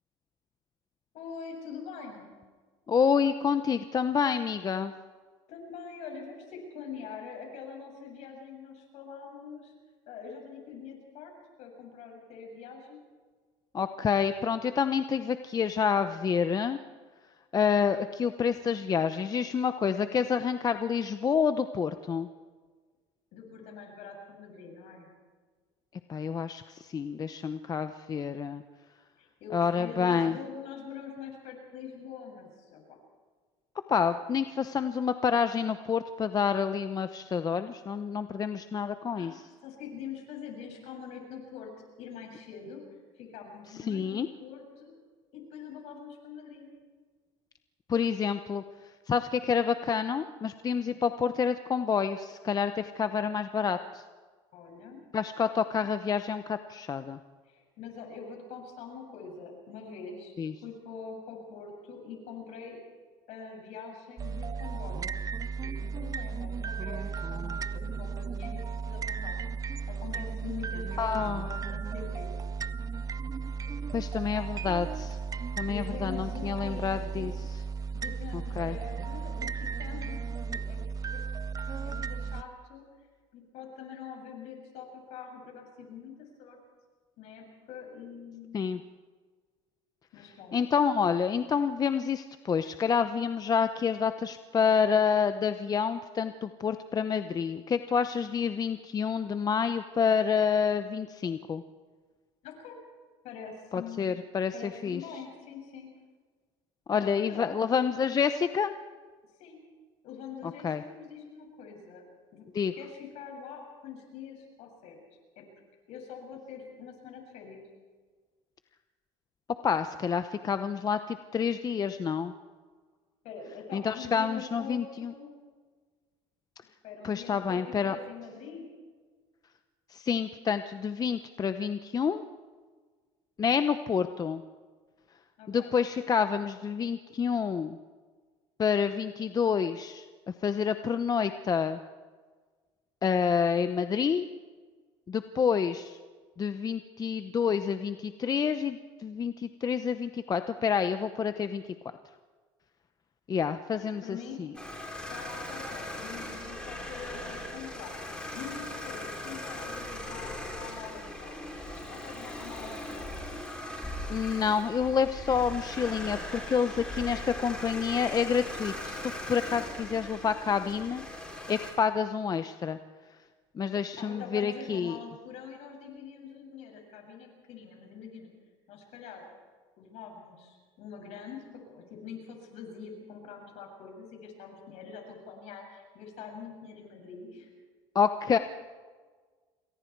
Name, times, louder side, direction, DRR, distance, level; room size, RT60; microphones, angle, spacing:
voice 1, 1.1-2.3 5.5-9.7 10.1-11.3 11.6-13.0 23.3-25.1 29.2-33.0 39.1-41.7 42.0-44.9 45.3-46.7 50.8-51.0 54.5-55.0 57.5-60.3 60.6-62.8 63.3-65.3 65.6-69.4 69.9-72.3 75.6-77.3 77.9-80.8 81.1-81.3 81.8-82.9 83.3-86.6 87.2-88.7 90.1-90.6 102.4-102.8 103.2-104.0 104.5-105.9 106.9-107.6 109.4-109.6 110.0-112.0 112.3-112.5 112.7-115.0 115.4-115.5 115.9-117.6 123.2-125.3 126.8-128.7 135.4-135.8 153.7-154.4 155.1-163.1 174.0-178.3 178.7-179.2 179.8-187.5, left 6 dB, 65° left, 2 dB, 7.2 m, -44 dB
voice 2, 2.9-4.9 13.7-16.8 17.5-22.3 26.1-28.6 29.5-30.4 33.9-39.3 43.9-44.3 47.9-48.6 49.1-54.0 55.1-57.2 60.4-60.5 71.0-71.5 73.9-75.2 75.6-77.3 78.3-78.8 88.5-88.8 90.5-101.6 103.7-105.0 106.9-108.7 110.4-110.8 112.5-112.7 119.6-122.3 123.7-125.1 127.0-128.0 129.9-132.2 133.4-134.4 135.5-137.8 138.6-140.0 140.4-141.8 143.0-144.3 145.1-146.0 146.4-151.6 153.3-154.5 164.1-171.0 171.5-172.8 173.5-175.0 187.9-188.4, left 6 dB, 30° left, 10 dB, 0.9 m, -28 dB
sound 1, 64.2-82.4, right 5 dB, 30° right, 0.7 m, -35 dB
sound 2, 154.5-171.7, left 1 dB, 10° left, 6.6 m, -39 dB
27.5 x 22.5 x 4.7 m, 1.5 s
supercardioid pair, 100°, 12 cm